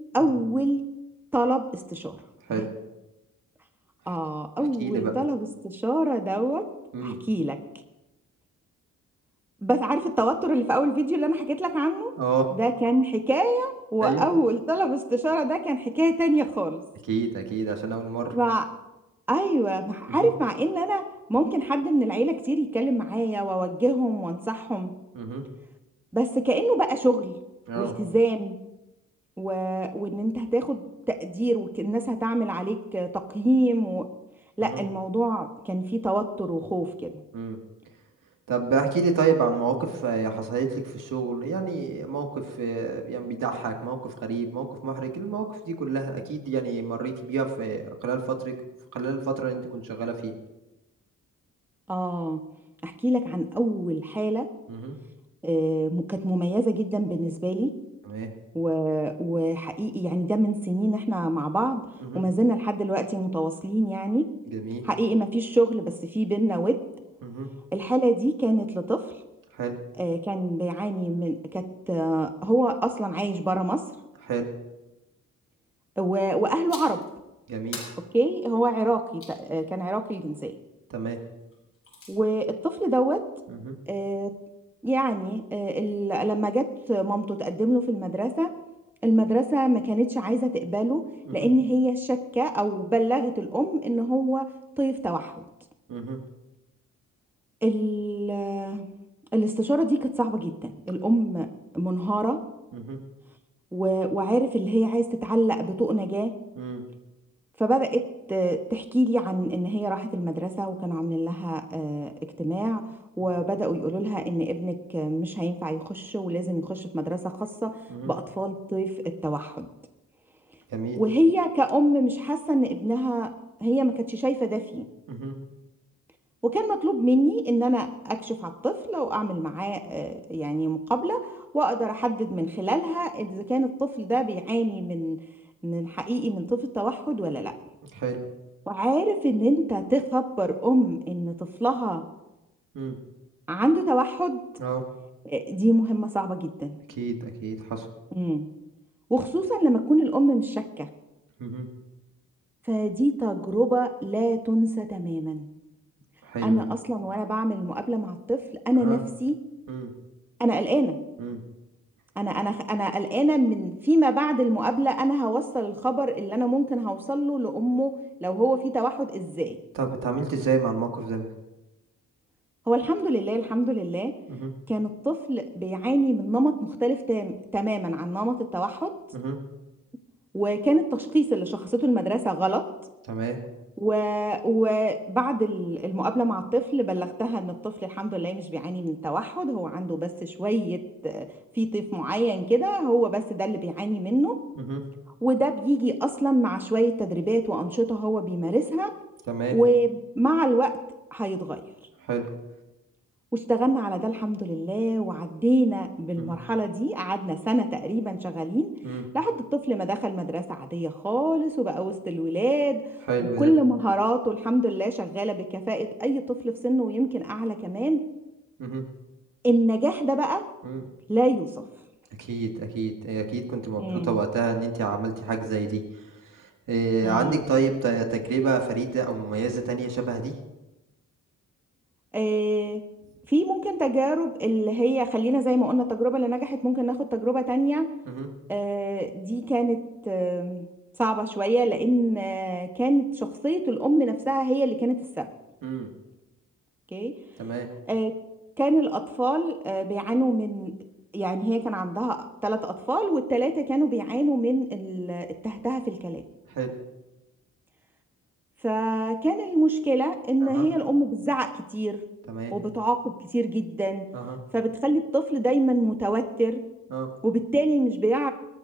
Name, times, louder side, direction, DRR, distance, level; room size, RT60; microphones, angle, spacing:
voice 1, 0.1-0.8 1.3-2.2 2.5-2.6 4.1-6.7 7.0-7.6 9.6-12.1 12.5-16.8 18.3-18.6 19.3-21.0 21.3-24.9 26.1-27.4 27.8-28.6 29.4-34.1 34.6-37.2 51.9-52.4 52.8-54.5 55.4-57.7 58.5-61.8 62.1-64.3 64.8-66.8 67.7-69.0 70.0-73.8 76.0-77.0 78.1-80.5 82.1-83.2 83.9-84.3 84.8-88.5 89.0-91.1 91.3-94.5 94.8-95.4 97.6-98.9 99.3-101.5 101.7-102.4 103.7-106.4 107.6-112.8 113.2-117.8 118.1-118.9 119.2-119.7 121.0-123.3 123.6-124.9 126.4-135.2 135.6-137.5 138.7-142.0 143.5-144.4 145.2-146.8 148.1-148.5 149.1-150.9 152.7-155.5 156.4-159.4 160.4-161.0 162.2-167.9 168.2-169.6 172.7-174.1 174.7-178.9 180.3-182.6 183.8-191.3 191.5-194.4 195.2-198.9 199.5-200.8 201.1-201.6 203.3-208.7 209.1-212.8 213.4-218.0 219.4-220.5 221.1-221.5 223.8-224.2 227.0-227.4 232.1-232.8 233.3-237.9 238.5-240.7 241.0-245.3 246.9-247.1 247.9-248.1 248.6-250.7 251.1-256.2 258.6-262.0 262.5-264.1 264.5-266.6 267.2-268.3, right 1 dB, 5° right, 5 dB, 1.1 m, -25 dB
voice 2, 4.8-5.1 6.9-7.2 12.2-12.5 14.0-14.3 17.1-18.4 20.1-20.3 25.1-25.4 27.7-27.9 34.6-34.8 37.3-37.6 38.5-48.5 48.9-50.3 54.7-55.0 58.0-58.3 62.0-62.2 64.5-64.8 67.2-67.5 69.5-69.8 74.3-74.5 77.5-77.8 80.9-81.2 83.5-83.7 91.3-91.5 95.9-96.2 102.7-103.0 106.6-106.8 117.9-118.1 120.7-121.0 125.1-125.3 137.9-138.2 142.7-143.0 144.6-144.8 146.9-147.9 151.4-151.7 156.2-156.6 158.8-159.0 159.7-159.9 161.2-161.4 169.7-171.3 174.3-174.5 179.1-179.4 183.1-183.4 194.6-194.8 199.3-199.6 202.0-202.2 206.2-206.4 208.8-209.0 213.1-213.5 218.6-218.8 220.6-220.8 222.2-225.8 226.3-230.3 238.1-238.3 245.6-245.9 247.4-247.7 256.5-256.7 260.4-260.7 262.3-262.5 264.1-264.4 266.9-267.1, right 5 dB, 75° right, 3 dB, 2.1 m, -28 dB
sound 1, 76.7-77.1 77.7-79.4 81.5-82.1, left 3 dB, 45° left, 6.7 m, -42 dB
24.0 x 13.5 x 2.6 m, 0.97 s
cardioid pair, 100°, 33 cm